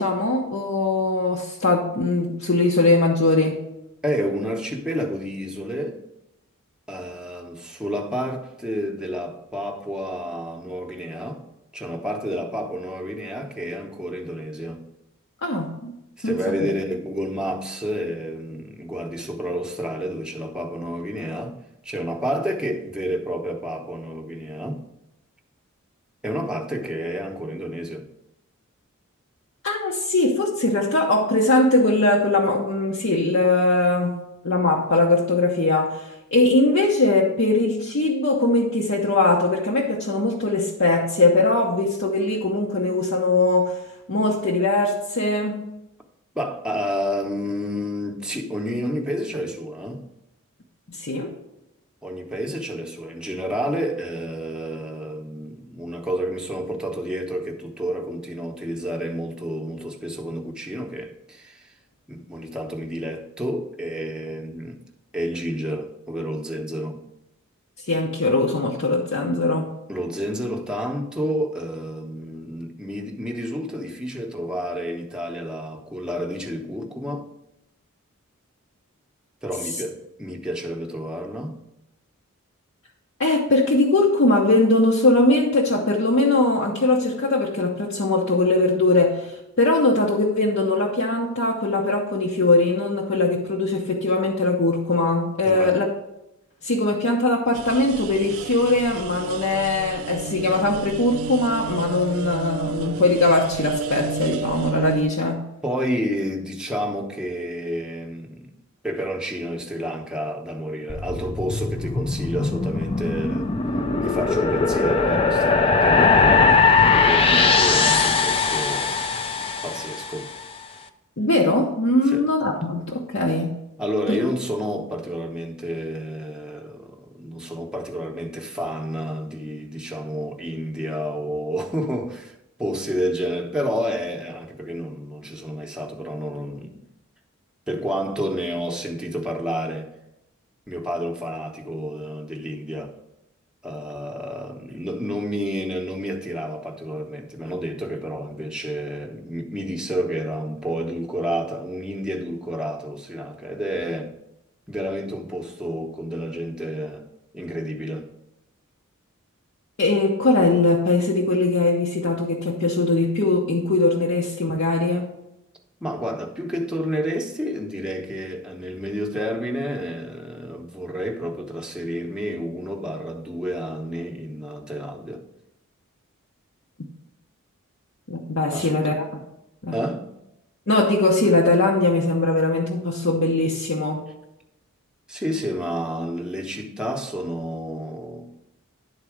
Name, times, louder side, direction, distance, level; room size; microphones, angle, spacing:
voice 1, 0.0-3.6 15.4-15.9 16.2-16.7 29.6-43.8 44.1-45.7 50.9-51.3 67.9-69.7 83.2-95.9 96.6-105.5 121.2-123.6 124.1-124.2 159.8-165.2 178.1-179.0 179.6-179.8 180.7-184.1, left 2 dB, 60° left, 0.8 m, -21 dB
voice 2, 4.0-6.0 6.9-11.4 11.7-14.8 16.2-21.6 21.8-24.8 26.2-28.1 46.3-50.0 52.0-61.7 62.1-64.8 65.1-67.0 69.9-77.3 79.4-81.6 95.4-95.8 105.6-108.5 108.8-113.5 114.0-118.9 119.6-120.3 122.0-122.3 123.8-136.8 137.7-139.9 140.7-142.9 143.6-154.1 154.7-157.1 157.3-158.1 165.8-175.2 178.5-179.0 179.7-180.1 185.1-188.3, equal, 5° right, 0.8 m, -30 dB
sound 1, 97.5-105.0, right 4 dB, 75° right, 0.4 m, -31 dB
sound 2, 110.9-120.3, left 4 dB, 25° left, 0.4 m, -20 dB
11.0 x 4.0 x 4.9 m
head